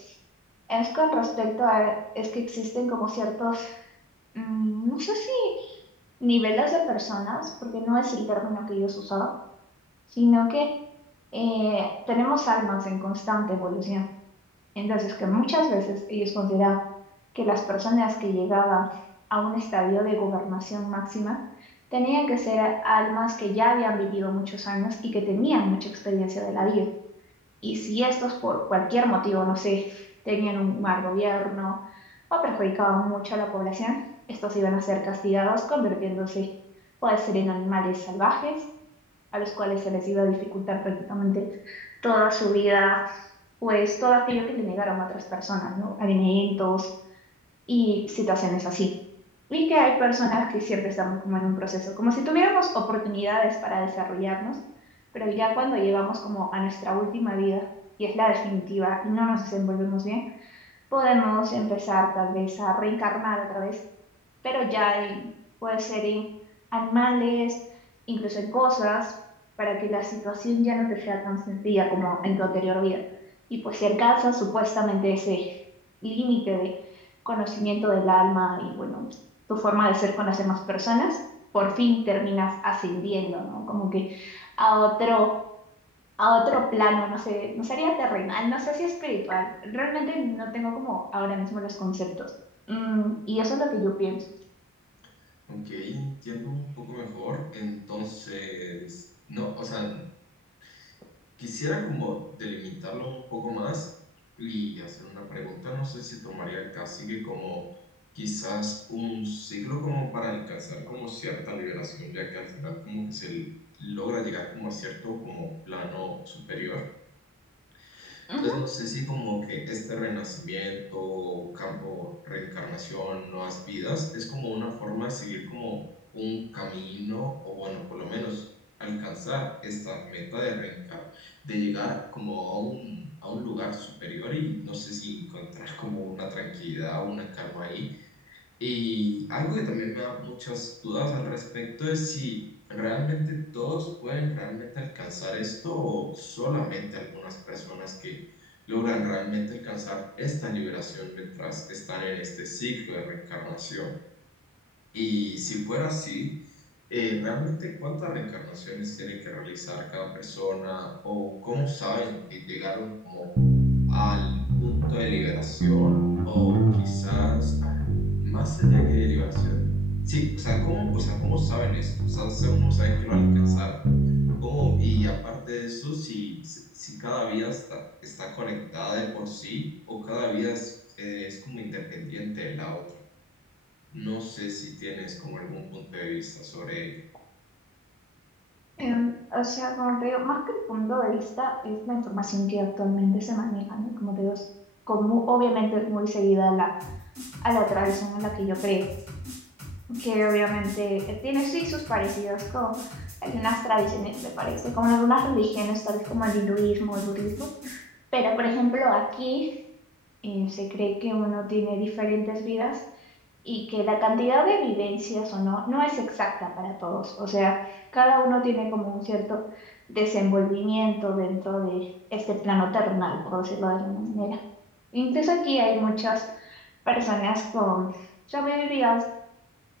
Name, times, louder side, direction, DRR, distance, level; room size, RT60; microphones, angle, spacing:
voice 1, 0.7-3.8 4.3-5.7 6.2-9.3 10.2-10.7 11.3-14.1 14.8-16.8 17.3-18.9 19.3-21.4 21.9-26.9 27.6-31.7 32.3-34.0 34.3-36.5 37.0-38.6 39.3-43.2 43.6-46.9 47.7-48.9 49.5-54.6 55.1-57.6 58.0-60.6 60.9-63.8 64.4-65.3 65.6-66.2 66.7-67.5 68.1-69.0 69.6-73.0 73.5-75.6 76.0-76.7 77.3-79.1 79.5-81.2 81.5-85.3 86.2-92.1 92.7-94.2 118.3-118.6 188.8-194.4 194.9-196.7 197.4-198.8 199.9-202.7 203.2-207.3 207.6-207.8 208.1-209.5 210.2-212.8 213.4-224.4 224.9-227.9 228.3-229.0, equal, 5° left, -3 dB, 0.5 m, -25 dB
voice 2, 95.5-100.0 100.6-100.9 101.4-103.9 104.4-107.6 108.1-113.5 113.8-116.9 117.8-125.8 126.1-128.4 128.8-142.4 142.7-153.9 154.9-156.4 156.9-163.3 163.9-167.8 168.2-169.7 170.1-173.8 174.4-180.7 181.0-183.0 183.9-186.9, left 2 dB, 75° left, 1 dB, 0.8 m, -33 dB
sound 1, 163.4-175.2, right 2 dB, 75° right, 0.5 m, -23 dB
sound 2, 196.8-207.8, equal, 30° right, 1.5 m, -39 dB
4.5 x 2.8 x 2.6 m, 0.76 s
head